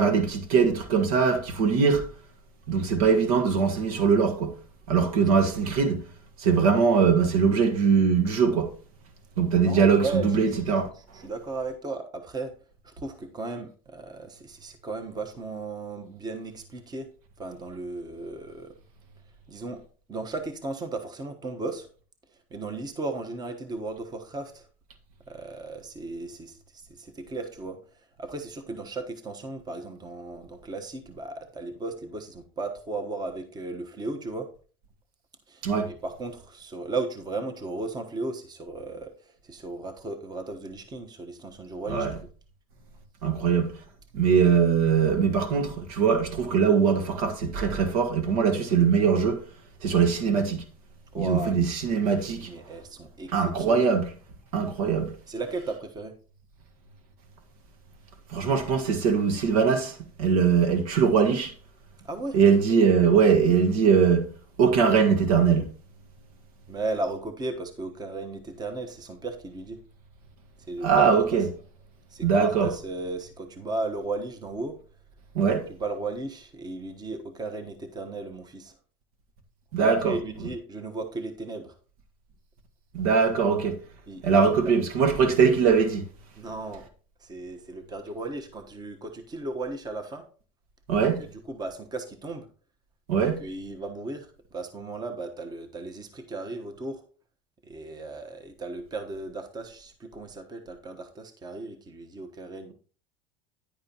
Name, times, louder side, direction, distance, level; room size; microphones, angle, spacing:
voice 1, 0.0-2.1 2.7-4.5 4.9-6.0 6.4-8.7 9.4-10.9 35.6-35.9 41.9-42.1 43.2-43.7 44.1-49.4 49.8-50.6 51.2-52.5 53.3-54.1 54.5-55.1 58.3-61.5 62.3-64.3 64.6-65.7 70.8-71.5 72.2-72.7 75.3-75.7 79.7-80.2 82.9-83.8 84.2-86.0 90.9-91.2 93.1-93.4, right 6 dB, 85° right, 1.5 m, -22 dB
voice 2, 9.6-10.6 10.9-12.5 12.8-17.1 17.4-18.7 19.5-19.8 20.1-21.9 22.5-24.7 25.3-34.5 35.5-42.3 51.1-53.9 55.3-56.1 62.0-62.4 66.7-69.8 70.7-71.5 72.1-74.8 75.7-78.7 79.8-81.8 84.1-84.7 86.3-86.9 87.2-90.2 91.0-92.5 93.2-97.0 97.6-102.7, right 3 dB, 20° right, 1.2 m, -35 dB
10.5 x 9.3 x 3.0 m
supercardioid pair, 125°, 18 cm